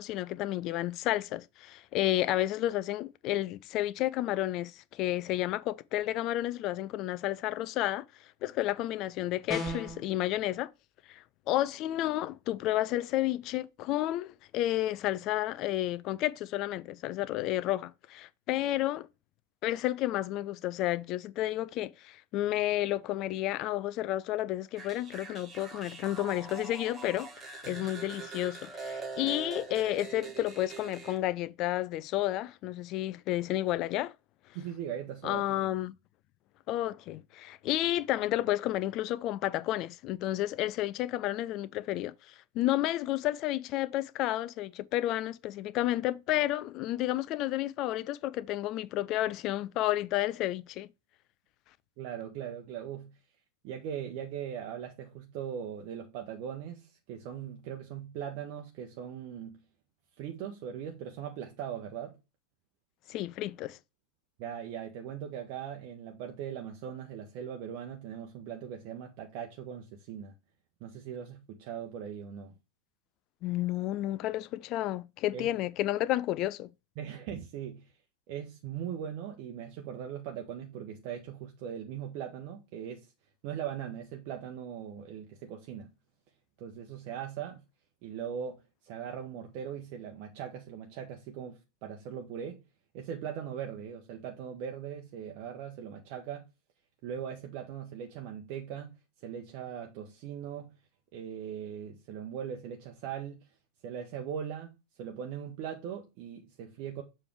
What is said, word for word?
sino que también llevan salsas. Eh, a veces los hacen, el ceviche de camarones, que se llama cóctel de camarones, lo hacen con una salsa rosada, pues que es la combinación de ketchup y, y mayonesa. O si no, tú pruebas el ceviche con eh, salsa, eh, con ketchup solamente, salsa ro- eh, roja. Pero es el que más me gusta. O sea, yo sí te digo que me lo comería a ojos cerrados todas las veces que fueran. Creo que no puedo comer tanto marisco así seguido, pero es muy delicioso. Y eh, este te lo puedes comer con galletas de soda. No sé si le dicen igual allá. Sí, sí, sí, galletas soda también. Ok. Y también te lo puedes comer incluso con patacones. Entonces, el ceviche de camarones es mi preferido. No me disgusta el ceviche de pescado, el ceviche peruano específicamente, pero mm, digamos que no es de mis favoritos porque tengo mi propia versión favorita del ceviche. Claro, claro, claro. Uf. Ya que, ya que hablaste justo de los patacones, que son, creo que son plátanos que son fritos o hervidos, pero son aplastados, ¿verdad? Sí, fritos. Ya, ya, y te cuento que acá en la parte del Amazonas, de la selva peruana, tenemos un plato que se llama tacacho con cecina. No sé si lo has escuchado por ahí o no. No, nunca lo he escuchado. ¿Qué Es, tiene? ¿Qué nombre tan curioso? sí, es muy bueno y me ha hecho acordar los patacones porque está hecho justo del mismo plátano, que es, no es la banana, es el plátano el que se cocina. Entonces eso se asa y luego se agarra un mortero y se la machaca, se lo machaca así como para hacerlo puré. Es el plátano verde, ¿eh? O sea, el plátano verde se agarra, se lo machaca. Luego a ese plátano se le echa manteca, se le echa tocino, eh, se lo envuelve, se le echa sal, se le hace bola, se lo pone en un plato y se fríe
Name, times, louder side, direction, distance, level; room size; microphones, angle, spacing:
voice 1, 0.0-8.1 8.4-10.7 11.1-19.1 19.6-27.3 27.6-34.1 35.2-35.9 36.7-50.9 63.1-63.8 73.4-76.7, left 14 dB, 40° left, 0.4 m, -31 dB
sound 1, 9.5-10.0, left 1 dB, 20° left, 1.7 m, -34 dB
Jaw Harp, 24.8-31.2, right 4 dB, 20° right, 1.6 m, -43 dB
voice 2, 34.5-35.7 52.0-53.2 53.6-59.6 60.2-62.2 64.4-70.3 70.8-72.5 75.3-75.5 77.0-77.9 78.3-83.1 83.4-85.9 86.6-87.6 88.0-92.6 92.9-96.4 97.0-99.0 99.2-100.7 101.1-103.5 103.8-107.0, right 8 dB, 45° right, 0.8 m, -40 dB
6.9 x 3.3 x 4.7 m
figure-of-eight pair, 90°, 0 cm